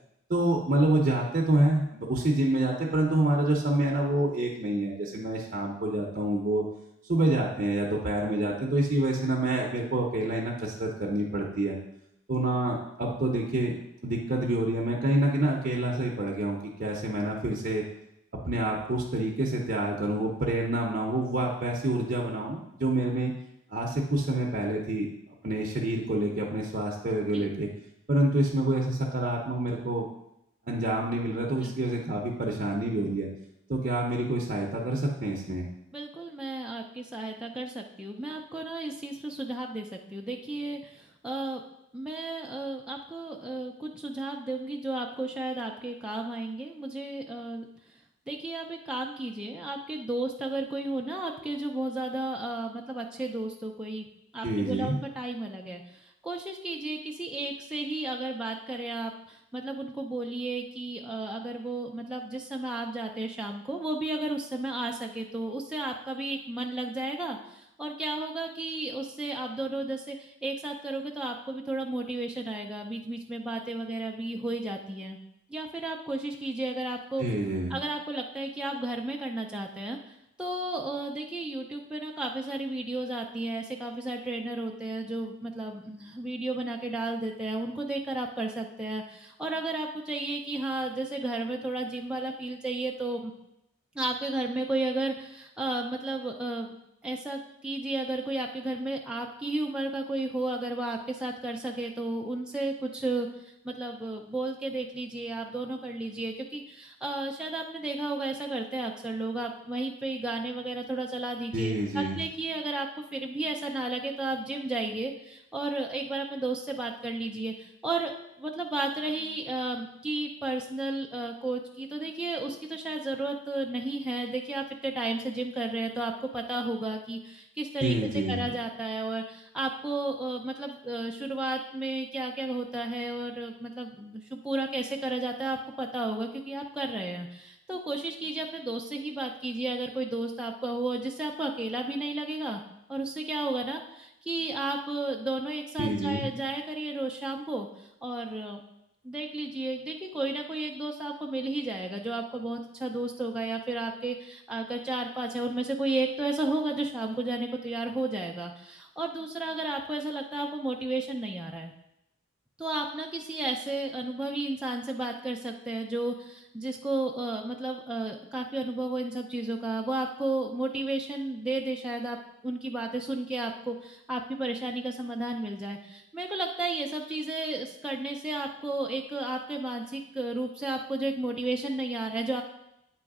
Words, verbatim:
तो मतलब वो जाते तो हैं, तो उसी जिम में जाते हैं, परंतु हमारा जो समय है ना वो एक नहीं है। जैसे मैं शाम को जाता हूँ, वो सुबह जाते हैं या दोपहर में जाते हैं, तो इसी वजह से ना मैं मेरे को अकेला ही ना कसरत करनी पड़ती है। तो ना अब तो देखिए दिक्कत भी हो रही है, मैं कहीं न कहीं ना अकेला सा ही पड़ गया हूँ कि कैसे मैं ना फिर से अपने आप को उस तरीके से तैयार करूँ, वो प्रेरणा बनाऊँ, वो वा वैसी ऊर्जा बनाऊँ, जो मेरे में आज से कुछ समय पहले थी, अपने शरीर को लेके, अपने स्वास्थ्य को लेके। परंतु इसमें कोई ऐसा सकारात्मक मेरे को अंजाम नहीं मिल रहा, तो इसकी वजह से काफ़ी परेशानी भी हो रही है। तो क्या आप मेरी कोई सहायता कर सकते हैं इसमें? बिल्कुल, मैं आपकी सहायता कर सकती हूँ। मैं आपको ना इस चीज़ पे सुझाव दे सकती हूँ। देखिए अ, मैं अ, आपको अ, कुछ सुझाव दूँगी जो आपको शायद आपके काम आएँगे। मुझे अ, देखिए आप एक काम कीजिए, आपके दोस्त अगर कोई हो ना आपके जो बहुत ज़्यादा अ, मतलब अच्छे दोस्त हो कोई, आपने जी, जी। बोला उनका टाइम अलग है। कोशिश कीजिए किसी एक से ही अगर बात करें आप, मतलब उनको बोलिए कि अ, अगर वो मतलब जिस समय आप जाते हैं शाम को, वो भी अगर उस समय आ सके तो उससे आपका भी एक मन लग जाएगा। और क्या होगा कि उससे आप दोनों जैसे एक साथ करोगे तो आपको भी थोड़ा मोटिवेशन आएगा, बीच-बीच में बातें वगैरह भी हो ही जाती हैं। या फिर आप कोशिश कीजिए अगर आपको जी, जी। अगर आपको लगता है कि आप घर में करना चाहते हैं, तो अ, देखिए यूट्यूब पे ना काफ़ी सारी वीडियोज़ आती हैं, ऐसे काफ़ी सारे ट्रेनर होते हैं जो मतलब वीडियो बना के डाल देते हैं, उनको देखकर आप कर सकते हैं। और अगर आपको चाहिए कि हाँ, जैसे घर में थोड़ा जिम वाला फ़ील चाहिए तो आपके घर में कोई अगर अ, मतलब अ, ऐसा कीजिए अगर कोई आपके घर में आपकी ही उम्र का कोई हो, अगर वो आपके साथ कर सके तो उनसे कुछ मतलब अ, बोल के देख लीजिए, आप दोनों कर लीजिए। क्योंकि अ, शायद आपने देखा होगा ऐसा करते हैं अक्सर लोग, आप वहीं पे ही गाने वगैरह थोड़ा चला दीजिए। जी, जी। बाकी देखिए अगर आपको फिर भी ऐसा ना लगे तो आप जिम जाइए और एक बार अपने दोस्त से बात कर लीजिए। और मतलब बात रही अ, कि पर्सनल अ, कोच की, तो देखिए उसकी तो शायद ज़रूरत नहीं है। देखिए आप इतने टाइम से जिम कर रहे हैं तो आपको पता होगा कि किस जी, तरीके से जी। करा जाता है। और आपको अ, मतलब अ, शुरुआत में क्या-क्या होता है और मतलब शु पूरा कैसे करा जाता है आपको पता होगा क्योंकि आप कर रहे हैं। तो कोशिश कीजिए अपने दोस्त से ही बात कीजिए, अगर कोई दोस्त आपका हो जिससे आपको अकेला भी नहीं लगेगा। और उससे क्या होगा ना कि आप दोनों एक साथ जी, जी। जाया जाया करिए रोज़ शाम को। और देख लीजिए, देखिए कोई ना कोई एक दोस्त आपको मिल ही जाएगा जो आपका बहुत अच्छा दोस्त होगा, या फिर आपके अगर चार पाँच है उनमें से कोई एक तो ऐसा होगा जो शाम को जाने को तैयार हो जाएगा। और दूसरा, अगर आपको ऐसा लगता है आपको मोटिवेशन नहीं आ रहा है, तो आप ना किसी ऐसे अनुभवी इंसान से बात कर सकते हैं जो जिसको अ, मतलब अ, काफ़ी अनुभव हो इन सब चीज़ों का, वो आपको मोटिवेशन दे दे, शायद आप उनकी बातें सुन के आपको आपकी परेशानी का समाधान मिल जाए। मेरे को लगता है ये सब चीज़ें स करने से आपको एक आपके मानसिक रूप से आपको जो एक मोटिवेशन नहीं आ रहा है, जो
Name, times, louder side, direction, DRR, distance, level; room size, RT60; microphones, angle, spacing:
voice 1, 0.3-6.6 7.1-11.8 12.3-13.7 14.0-17.8 18.5-23.3 23.7-25.1 25.4-27.7 28.1-30.1 30.7-33.3 33.7-35.7 54.4-55.0 77.2-77.7 111.5-112.2 127.8-128.4 145.8-146.3, right 1 dB, 45° right, -1 dB, 0.7 m, -27 dB
voice 2, 35.9-41.6 41.9-47.7 48.3-54.1 54.3-75.2 75.5-77.2 77.7-80.0 80.4-93.3 93.9-96.7 97.0-118.1 118.4-128.0 128.3-142.6 142.9-148.6 149.0-161.7 162.6-172.2 172.4-182.4, right 2 dB, 5° right, -1 dB, 0.5 m, -33 dB
8.8 x 3.1 x 4.8 m, 0.83 s
head